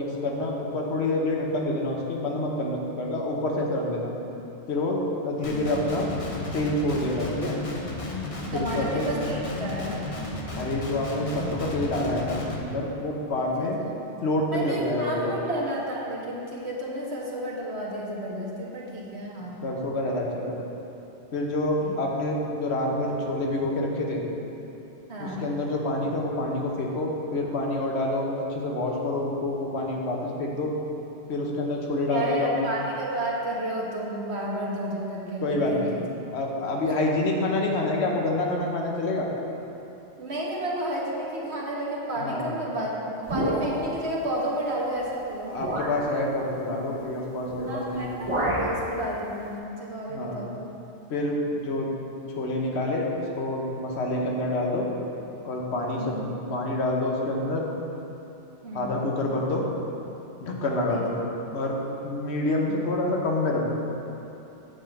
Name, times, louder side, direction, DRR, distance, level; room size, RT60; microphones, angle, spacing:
voice 1, 0.0-4.1 4.7-6.1 6.5-7.6 8.5-9.0 10.5-13.8 14.2-15.4 19.4-20.7 21.3-24.2 25.2-30.7 31.3-32.7 35.4-36.0 36.3-39.3 42.2-42.6 45.5-48.1 50.1-50.5 51.1-51.9 52.4-53.1 53.4-54.9 55.4-56.2 56.5-57.6 58.7-59.6 60.4-61.1 61.5-61.7 62.0-63.7, left 2 dB, 65° left, -1 dB, 1.2 m, -27 dB
Guitar, 5.4-12.6, left 2 dB, 35° left, 0.7 m, -33 dB
voice 2, 8.5-9.9 13.6-14.0 14.5-19.6 21.8-21.9 25.1-25.4 32.1-36.0 40.2-42.9 43.2-45.6 47.7-50.5 56.0-56.1 58.6-58.9 60.9-61.0 62.6-62.7, right 1 dB, 65° right, -4 dB, 1.4 m, -31 dB
sound 1, 43.3-44.1 44.9-45.0 45.6-46.0 47.4-47.7 48.0-48.8, right 1 dB, 30° right, 1.1 m, -29 dB
8.8 x 3.6 x 6.9 m, 3.0 s
omnidirectional pair, 1.2 m